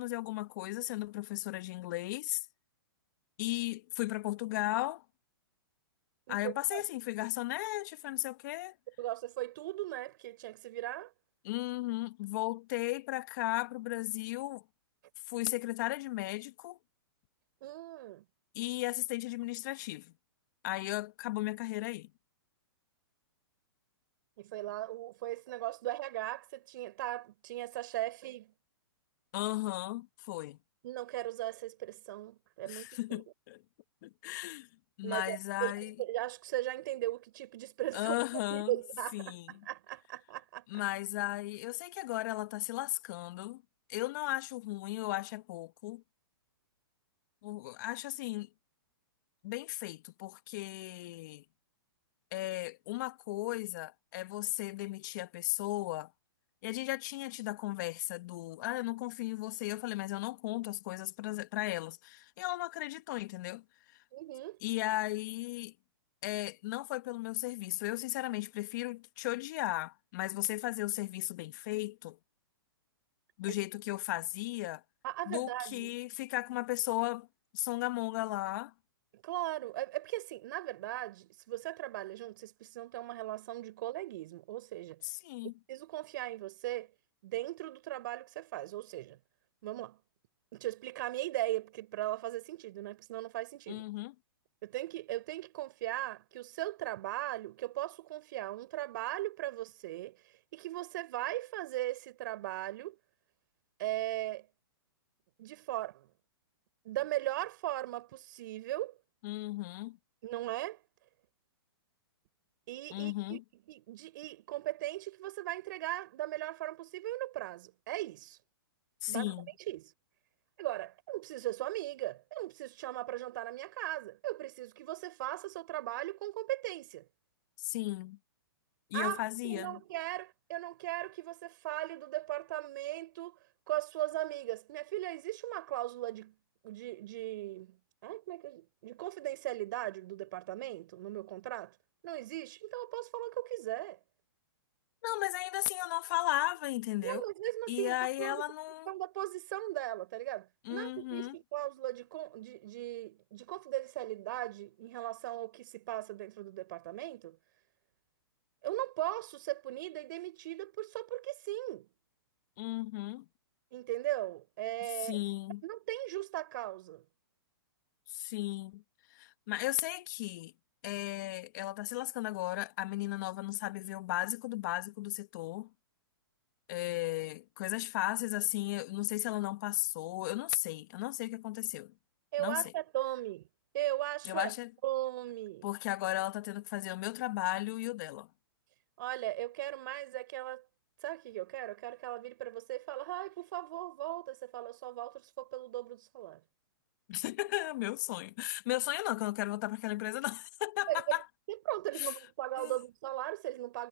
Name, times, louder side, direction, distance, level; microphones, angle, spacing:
voice 1, 0.0-2.5 3.4-5.0 6.3-8.7 11.4-14.6 15.3-16.8 18.6-20.1 20.6-22.1 29.3-30.6 32.7-33.6 34.0-34.7 35.0-35.9 37.9-38.8 39.1-39.5 40.7-43.6 43.9-46.0 47.4-48.5 49.4-51.4 52.3-56.1 56.6-63.6 64.6-65.7 66.2-72.2 73.4-74.8 75.3-77.3 77.5-78.7 85.0-85.5 93.7-94.1 109.2-110.0 112.9-113.4 119.0-119.5 127.6-128.2 128.9-129.8 145.0-147.2 147.7-148.9 150.7-151.4 162.6-163.3 165.0-165.6 168.1-168.8 169.1-170.5 170.8-175.7 176.7-181.9 182.4-182.6 184.3-184.7 185.6-188.3 197.1-201.2 201.9-202.1 202.6-202.8, left 18 dB, 50° left, 1.8 m, -35 dB
voice 2, 6.3-6.8 9.0-11.1 17.6-18.2 24.4-28.5 30.8-33.2 35.0-40.6 64.1-64.6 75.0-75.9 79.1-85.0 85.7-86.9 87.2-89.2 89.6-90.0 90.5-93.8 94.6-100.2 100.5-103.0 103.8-104.5 105.4-106.1 106.8-109.0 110.2-110.8 112.7-113.4 113.7-118.4 119.1-119.3 119.7-119.9 120.6-127.1 128.9-133.4 133.7-136.3 136.6-137.8 138.0-141.7 142.0-144.0 147.0-148.4 148.9-157.4 158.6-161.9 163.7-165.2 165.6-167.0 182.3-183.5 183.7-184.5 184.8-185.7 189.0-190.6 191.0-196.4 200.9-201.2 201.5-203.9, right 15 dB, 50° right, 4.8 m, -38 dB
hypercardioid pair, 135°, 13 cm